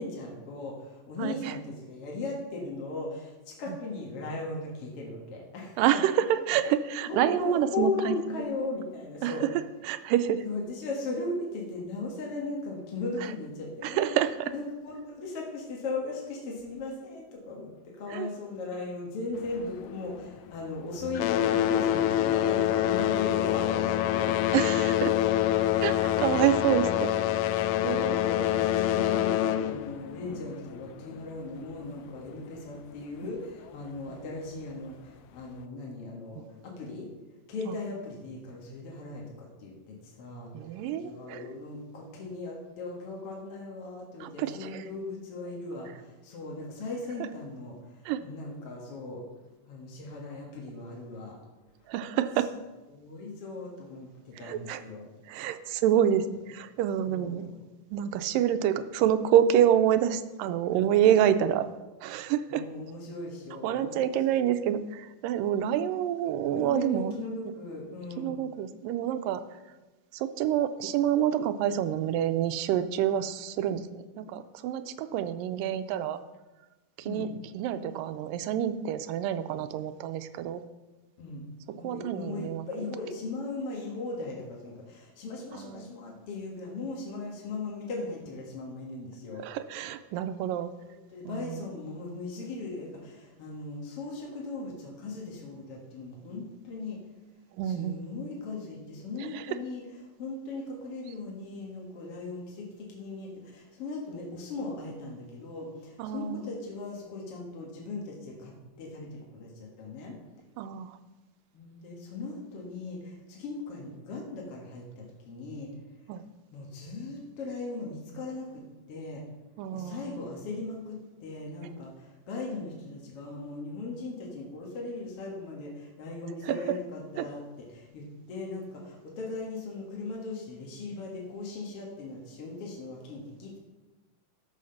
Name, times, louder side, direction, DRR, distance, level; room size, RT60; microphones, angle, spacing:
voice 1, 0.0-5.8 7.1-9.5 10.4-14.1 14.5-25.3 26.8-26.9 27.4-37.1 37.5-49.2 49.7-51.4 52.9-55.1 57.0-57.6 62.5-64.0 66.5-68.4 77.0-77.3 81.2-81.5 81.7-89.5 90.9-97.0 97.6-99.8 100.2-110.2 111.5-115.7 116.5-119.2 119.7-133.6, left 3 dB, 50° left, -2 dB, 2.2 m, -38 dB
voice 2, 1.2-1.6 3.7-3.8 5.8-8.4 9.2-10.5 13.8-14.3 18.1-18.3 24.5-25.1 25.8-27.1 27.8-28.2 36.4-36.5 37.7-37.8 40.5-41.4 44.2-44.8 48.1-48.2 51.9-52.5 54.5-54.8 55.3-57.4 57.9-61.7 62.0-62.6 63.6-67.2 68.2-69.4 70.1-76.2 77.0-77.3 77.5-80.6 81.8-82.7 85.5-85.9 89.4-90.7 91.3-91.6 97.6-98.0 99.3-99.4 106.0-106.4 110.6-111.0 116.1-116.2 119.6-120.2 126.4-126.8 127.2-127.3, right 10 dB, 90° right, 11 dB, 2.3 m, -27 dB
Ship Horn, 19.3-20.7 21.0-31.3 32.2-32.3 32.9-33.0 33.7-33.8, left 12 dB, 80° left, 2.0 m, -26 dB
13.0 x 5.8 x 5.7 m, 1.1 s
omnidirectional pair, 3.9 m